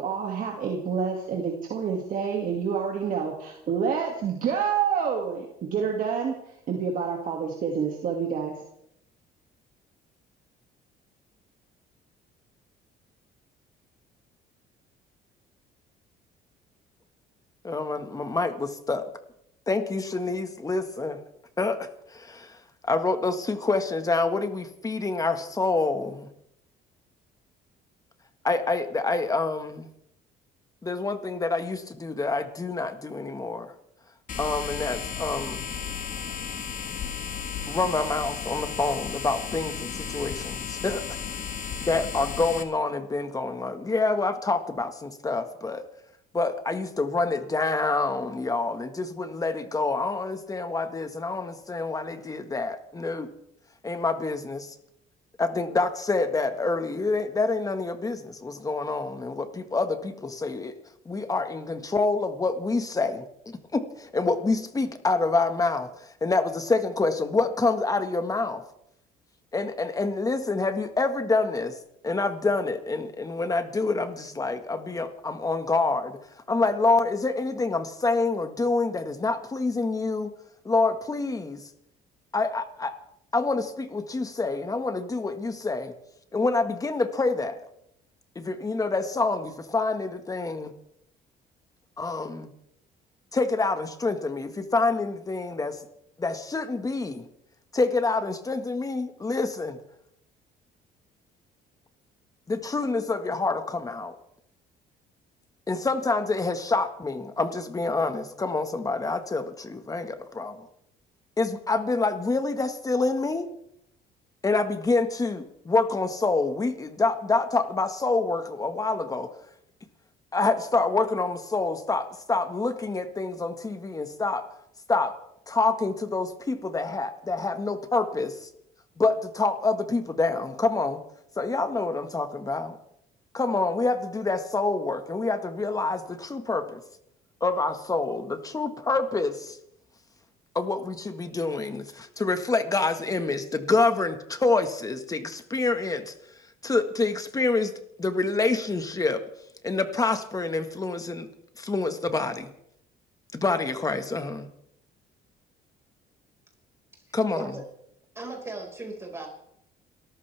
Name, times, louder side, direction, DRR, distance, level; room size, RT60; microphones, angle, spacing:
voice 1, 0.0-6.3 6.7-8.5, right 6 dB, 55° right, 0 dB, 2.4 m, -28 dB
voice 2, 17.6-19.1 19.7-21.2 21.6-26.3 28.4-29.9 30.8-33.7 34.4-35.7 37.7-41.2 41.8-45.8 46.3-53.3 53.8-54.7 55.4-60.7 61.0-68.6 69.5-71.8 72.0-80.3 80.6-81.7 82.3-82.9 83.3-85.9 86.3-87.6 88.3-90.7 92.0-92.5 93.3-95.8 96.2-97.3 97.7-99.8 102.5-104.1 105.7-110.7 111.4-113.5 114.4-119.3 120.3-124.4 124.9-125.1 125.5-128.5 129.0-131.0 131.4-132.8 133.3-136.8 137.4-139.6 140.5-146.1 146.6-147.7 148.0-149.2 149.6-151.3 151.6-152.5 153.3-154.5 157.1-157.5, left 3 dB, 20° left, 8 dB, 1.7 m, -27 dB
sound 1, 34.3-42.6, left 7 dB, 50° left, 1.7 m, -34 dB
voice 3, 157.1-157.6 158.1-159.3, right 2 dB, 15° right, 0 dB, 5.3 m, -38 dB
29.0 x 14.0 x 3.5 m, 0.75 s
cardioid pair, 110°, 17 cm